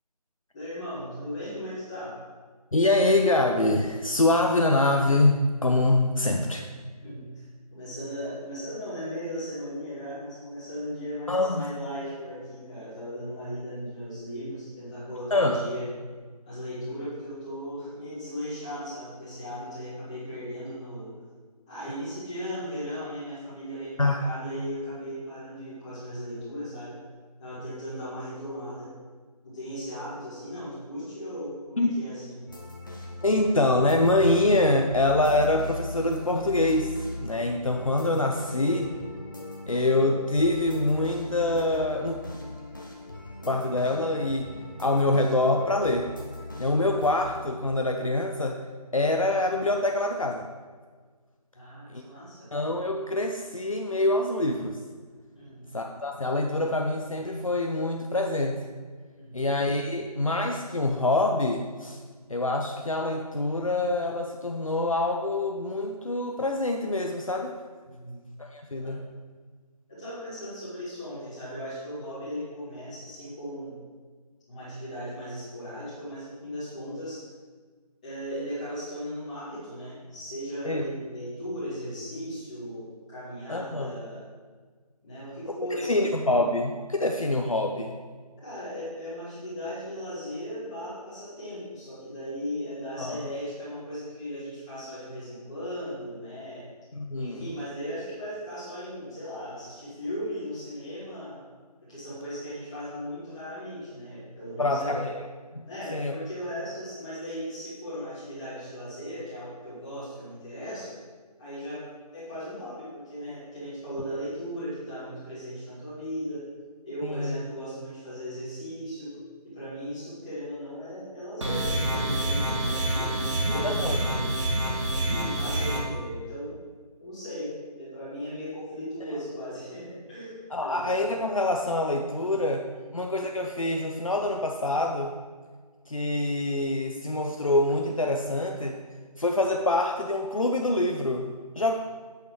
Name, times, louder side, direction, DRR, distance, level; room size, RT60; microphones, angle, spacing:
voice 1, 0.5-2.2 6.8-7.4 7.7-15.9 16.4-21.2 21.7-27.0 27.4-28.9 29.4-32.5 51.5-52.5 55.3-55.7 59.1-59.5 67.9-68.3 68.7-69.0 69.9-73.8 74.5-77.3 78.0-84.3 85.0-86.1 88.4-96.7 97.1-101.5 101.8-105.1 105.7-111.0 111.4-111.9 112.1-116.5 116.8-124.4 124.9-126.6 127.0-130.9 132.8-132.9, equal, 10° left, -13 dB, 2.5 m, -37 dB
voice 2, 2.7-6.7 11.3-11.7 15.3-15.6 24.0-24.2 31.8-31.9 33.2-38.9 39.7-42.2 43.4-44.5 44.8-46.1 46.6-48.6 48.9-50.4 51.9-52.0 52.5-54.8 55.7-58.8 59.3-62.0 62.3-67.5 68.4-69.0 80.6-80.8 83.5-83.9 85.9-88.0 93.0-93.2 96.9-97.4 104.6-105.1 105.5-106.1 117.0-117.4 123.6-124.0 130.5-132.6 132.9-135.1 135.9-138.8 139.2-141.7, left 2 dB, 55° left, 3 dB, 0.8 m, -25 dB
sound 1, 32.5-47.5, left 2 dB, 30° left, 1.2 m, -40 dB
sound 2, 121.4-125.8, right 1 dB, 50° right, 2.0 m, -27 dB
8.2 x 8.2 x 4.7 m, 1.5 s
figure-of-eight pair, 170°, 20 cm